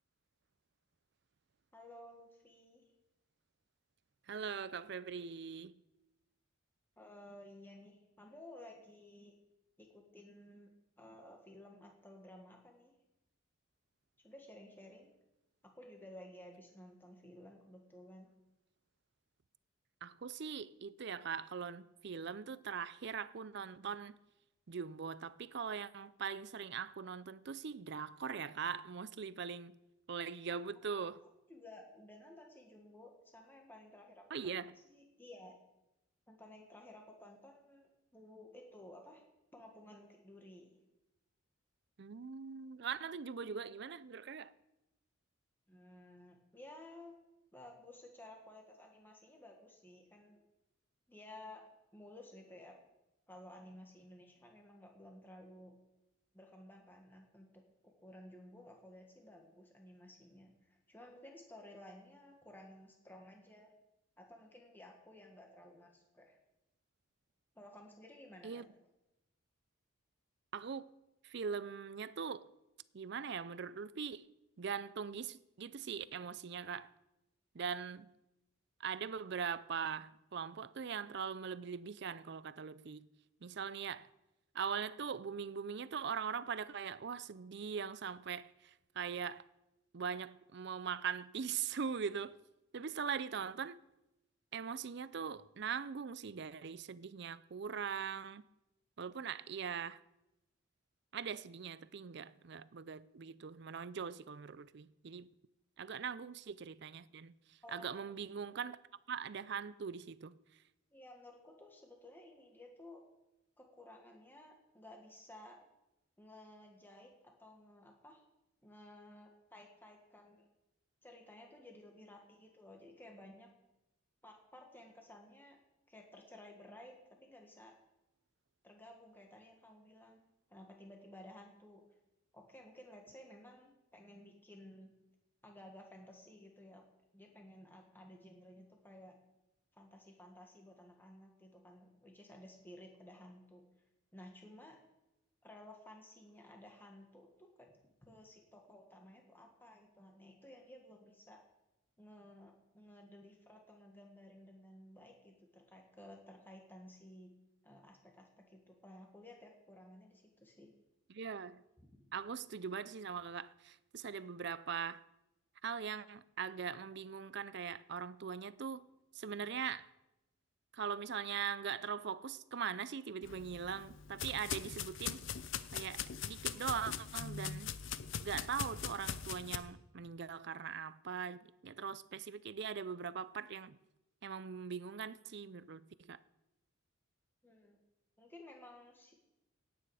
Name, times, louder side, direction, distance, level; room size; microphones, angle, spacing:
voice 1, 1.7-2.9 7.0-9.3 9.8-10.7 11.0-12.9 14.2-15.1 15.6-18.3 30.5-30.6 30.9-31.1 31.5-34.5 34.9-35.6 36.3-39.2 39.5-40.7 45.7-47.1 47.5-50.4 51.1-51.6 51.9-52.8 53.3-55.7 56.3-63.7 64.2-66.4 67.5-68.7 105.9-106.1 107.6-108.0 108.4-108.5 110.9-113.0 113.6-115.6 116.2-118.2 118.6-120.5 121.0-123.5 124.2-125.6 125.9-127.7 128.6-130.2 130.5-131.8 132.3-134.9 135.4-136.8 137.1-139.1 139.7-143.6 144.1-144.8 145.4-147.7 148.0-151.4 152.0-157.3 157.6-160.7 161.8-161.9 187.4-187.8 188.2-189.1, left 1 dB, 10° left, 1.7 m, -56 dB
voice 2, 4.3-5.8 20.0-24.2 24.7-29.8 30.1-31.2 34.3-34.8 42.0-44.5 68.4-68.7 70.5-70.9 71.2-72.5 72.9-74.3 74.6-76.9 77.5-78.1 78.8-83.1 83.4-84.1 84.5-89.4 89.9-92.4 92.7-93.8 94.5-98.4 99.0-100.0 101.1-105.3 105.8-108.8 109.1-110.4 161.1-161.6 162.1-165.0 165.6-168.9 169.1-169.9 170.7-175.2 175.7-177.8 178.2-183.8 184.2-186.2, right 6 dB, 55° right, 0.5 m, -41 dB
sound 1, 173.2-179.6, left 8 dB, 65° left, 0.6 m, -41 dB
17.5 x 9.1 x 4.9 m
head